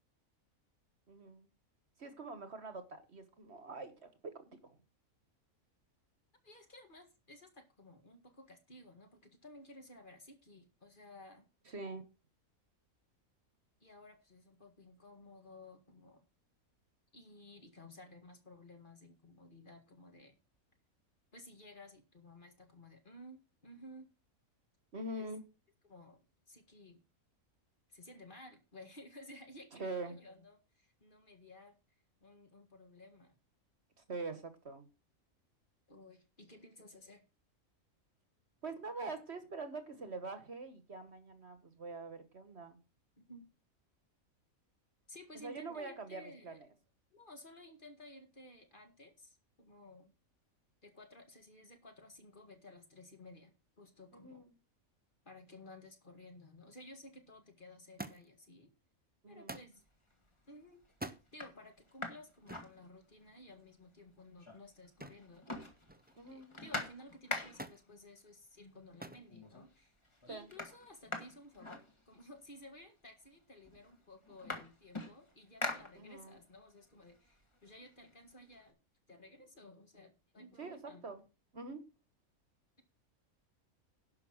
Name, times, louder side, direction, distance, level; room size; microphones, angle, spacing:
voice 1, 1.1-1.5 2.0-4.8 11.6-12.0 24.9-25.4 29.8-30.2 34.1-34.9 38.6-42.8 45.3-46.7 54.1-54.6 59.2-59.6 66.1-66.6 70.3-70.5 75.9-76.4 80.6-81.2 81.5-81.8, right 3 dB, 50° right, 1.5 m, -44 dB
voice 2, 6.4-11.5 13.8-16.3 17.1-20.4 21.3-24.1 25.1-25.4 25.8-27.0 27.9-31.8 32.2-33.4 35.9-37.2 43.2-43.5 45.1-46.6 47.1-50.1 50.8-54.5 55.3-58.7 59.3-59.8 60.5-60.8 61.3-65.5 66.2-70.0 70.3-78.8 79.1-81.1, left 1 dB, 35° left, 2.0 m, -55 dB
Thump thud, 58.0-58.5 59.5-59.8 60.9-61.3 62.5-62.7 65.0-65.3 65.7-66.2 67.6-67.9 69.0-69.3 70.2-70.7 71.7-71.8, right 1 dB, 10° right, 0.5 m, -47 dB
sound 1, 59.9-60.3 60.8-60.9 61.3-63.3 63.7-63.8 64.0-64.9 65.1-67.9 68.8-68.9 69.3-69.8 70.0-72.4 73.2-73.3 73.6-76.5 76.9-78.6, left 2 dB, 20° left, 1.9 m, -44 dB
11.0 x 5.8 x 6.3 m
omnidirectional pair, 1.5 m